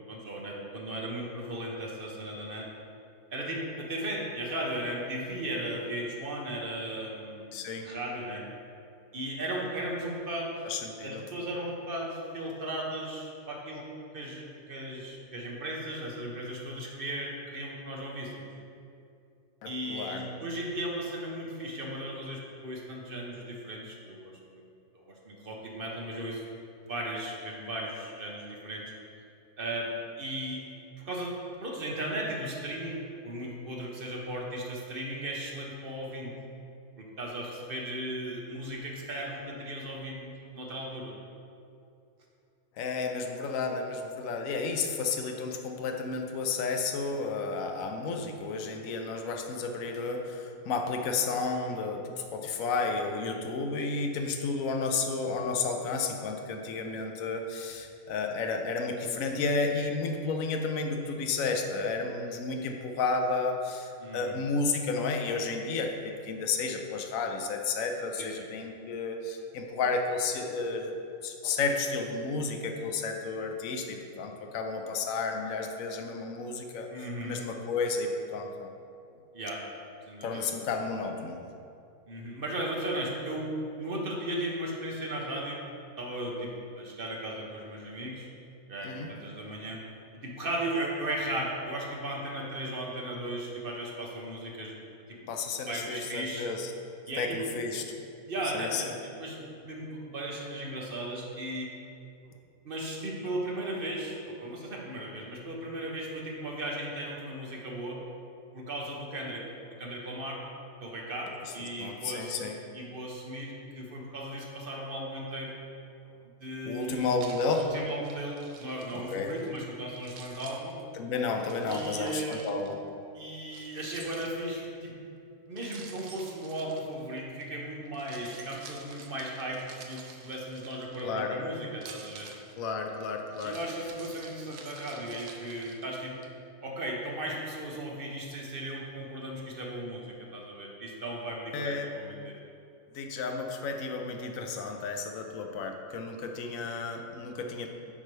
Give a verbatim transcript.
Pronto, ou né, quando não era muito prevalente essa cena da net, era tipo a T V e a rádio, era M T V, era V H um, era hum, Sim, rádio, né? E eram, éramos um bocado, faz as sentido. pessoas eram um bocado filtradas para aquilo que as, que as, que as empresas, essas empresas todas queriam, queriam que nós ouvíssemos. Claro. E hoje em dia é uma cena muito fixe, é uma das razões porque eu ouço tantos géneros diferentes. Eu gosto muito, eu gosto muito de rock e de metal, mas eu ouço vários, mesmo vários géneros diferentes. Ah, e por causa pronto, da internet e do streaming, por muito podre que seja para o artista streaming, é excelente para o ouvinte, porque estás a receber eh, música que se calhar nunca terias ouvido noutra altura. É mesmo verdade, é mesmo verdade. E é isso, facilitou-nos completamente o acesso à, à música. Hoje em dia nós basta-nos abrir uh, uma aplicação de, tipo Spotify ou YouTube e temos tudo ao nosso, ao nosso alcance, enquanto que antigamente uh, era, era muito diferente e, é, e muito pela linha também do que tu disseste, éramos muito empurrada uh, Uhum. música, não é? E hoje em dia, acredito que ainda seja pelas rádios, etcétera. Ou Sim, seja, tem que empurrar aquele ce- eh, certo estilo de música, aquele certo artista, e portanto acabam a passar milhares de vezes a mesma música, a Uhum. mesma coisa, e portanto Yeah, sem torna-se dúvida. um bocado monótono. Uhum. Mas olha, vou ser honesto, eu no outro dia tive uma experiência na rádio, estava tipo, a chegar a casa com os meus amigos, já eram Uhum. três da manhã, e tipo, rádio eu, eu é raro, eu acho que tipo a antena três ou a antena dois tipo, às vezes passam músicas tipo Passa cenas bem bem fixas às fixe, vezes, e é tecno tipo, fixe. yeah, Sim, né, sim. mas mesmo várias cenas engraçadas, e mas tipo, pela primeira vez, ou não sei se é a primeira vez, mas pela primeira vez foi tipo uma viagem inteira de uma música boa, por causa do Kendrick, do Kendrick Lamar, que ele veio cá e vou, Sim, ass- sim. e vou assumir que foi por causa disso que passaram o álbum inteiro O último de. álbum O dele? último álbum dele, não é, não é o meu Ok. favorito, mas foi um excelente álbum. Também não, também não, mas é um excelente E, álbum. e achei bem fixe, tipo, mesmo que não fosse o meu álbum favorito, fiquei muito mais, ficava muito mais hype do que se estivéssemos nós a pôr a própria Claro, música, estás a ver? claro, claro, E eu claro. acho que isso vai ser interessante na rádio, em que estás tipo, ok, estão mais pessoas a ouvir isto sem ser eu que concordamos que isto é boa música, estás a ver? Isto dá um vibe diferente para ouvir mesmo. Digo já, uma perspectiva muito interessante essa da tua parte, que eu nunca tinha, nunca tinha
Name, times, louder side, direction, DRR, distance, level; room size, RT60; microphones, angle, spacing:
voice 1, 0.0-2.7 3.3-8.4 9.1-10.5 11.0-13.8 14.1-18.5 19.6-24.6 24.9-26.4 26.8-28.9 29.6-29.9 30.2-30.6 31.0-36.3 37.0-41.1 64.0-64.3 68.2-68.5 76.9-77.4 79.3-79.6 80.1-80.5 82.1-85.6 86.0-88.3 88.7-89.8 90.2-94.8 95.1-95.2 95.7-96.5 97.1-97.4 98.3-98.9 99.1-101.7 102.6-108.0 108.5-110.4 110.8-112.5 112.7-115.5 116.4-117.1 117.5-120.7 121.7-122.5 123.1-124.9 125.5-132.3 133.4-136.1 136.6-142.3, right 1 dB, 40° right, -2 dB, 1.0 m, -36 dB
voice 2, 7.5-7.9 10.6-11.3 19.6-20.3 42.8-71.0 71.2-76.9 77.2-78.7 80.2-81.4 88.8-89.1 95.3-96.7 97.2-97.8 98.5-98.8 111.4-111.5 111.8-112.6 116.6-117.7 118.9-119.3 120.9-122.8 131.0-131.4 132.6-133.6 141.5-141.9 142.9-147.7, left 4 dB, 65° left, 4 dB, 1.0 m, -32 dB
Keys jangling, 117.2-119.6 120.0-122.7 123.5-124.7 125.6-127.4 127.9-131.2 131.7-136.3, right 5 dB, 80° right, 1.2 m, -50 dB
8.9 x 5.5 x 3.2 m, 2.5 s
omnidirectional pair, 1.7 m